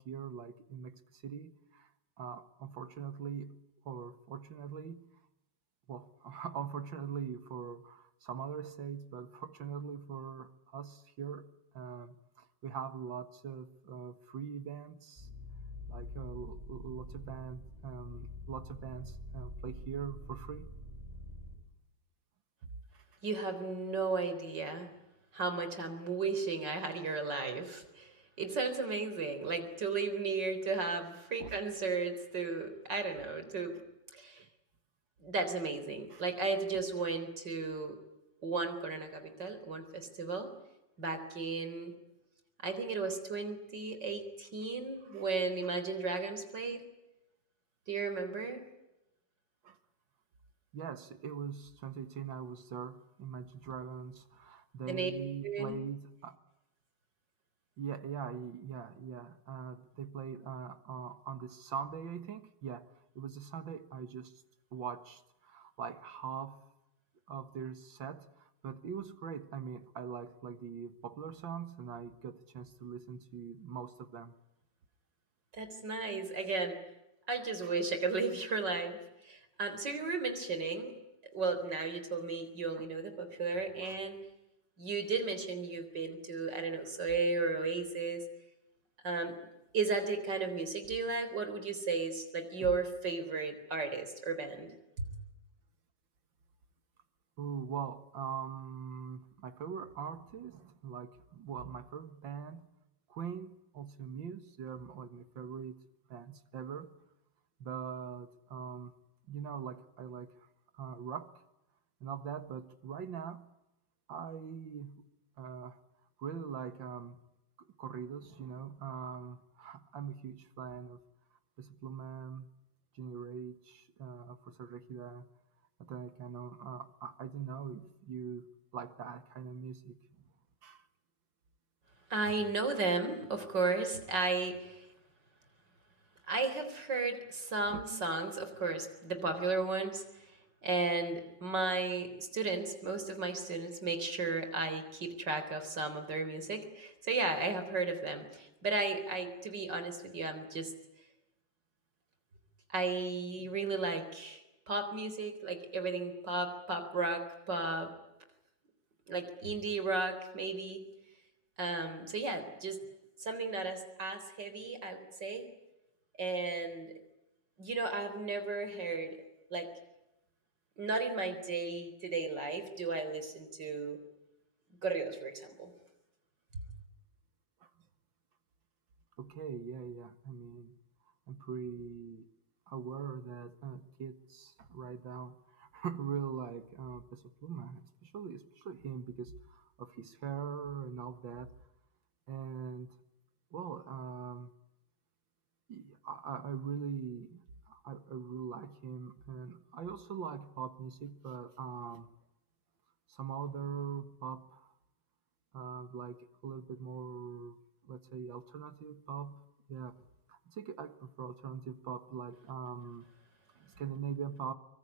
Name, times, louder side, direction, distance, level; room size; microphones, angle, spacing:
voice 1, 0.0-1.9 2.2-5.1 5.9-11.5 11.7-15.3 15.9-20.7 22.6-23.0 31.4-31.6 34.4-34.5 36.1-36.2 42.7-42.8 45.1-45.2 49.6-49.8 50.7-56.4 57.8-62.9 63.2-64.3 64.7-66.6 67.3-74.4 77.6-77.7 83.8-84.0 97.4-102.7 103.1-105.8 106.1-106.9 107.6-108.9 109.3-110.5 110.7-111.3 112.0-113.4 114.1-115.0 115.4-115.8 116.2-117.2 117.8-121.0 121.6-122.5 122.9-125.3 125.8-130.3 130.6-130.9 137.7-137.8 153.4-153.5 179.2-180.8 181.3-182.3 182.7-191.5 192.3-193.0 193.5-194.5 195.7-202.1 203.1-204.7 205.5-207.6 207.8-209.4 209.7-210.0 210.3-213.1 213.6-214.5, right 7 dB, 85° right, 2.3 m, -42 dB
sound 1, 15.2-21.6, left 1 dB, 20° right, 8.0 m, -46 dB
voice 2, 23.2-24.9 25.3-33.8 34.1-34.4 35.2-38.0 38.4-40.5 41.0-41.9 42.6-46.8 47.9-48.6 54.9-55.1 55.4-55.8 75.5-76.8 77.3-80.9 81.3-84.2 84.8-88.2 89.0-89.4 89.7-95.1 132.1-134.9 136.3-140.3 140.6-150.7 152.7-157.9 159.1-160.8 161.6-162.8 163.2-165.5 166.2-166.9 167.6-169.2 169.5-169.7 170.8-174.0 174.8-175.7 176.5-176.6, right 3 dB, 65° right, 4.6 m, -35 dB
25.0 x 24.0 x 9.9 m
omnidirectional pair, 2.0 m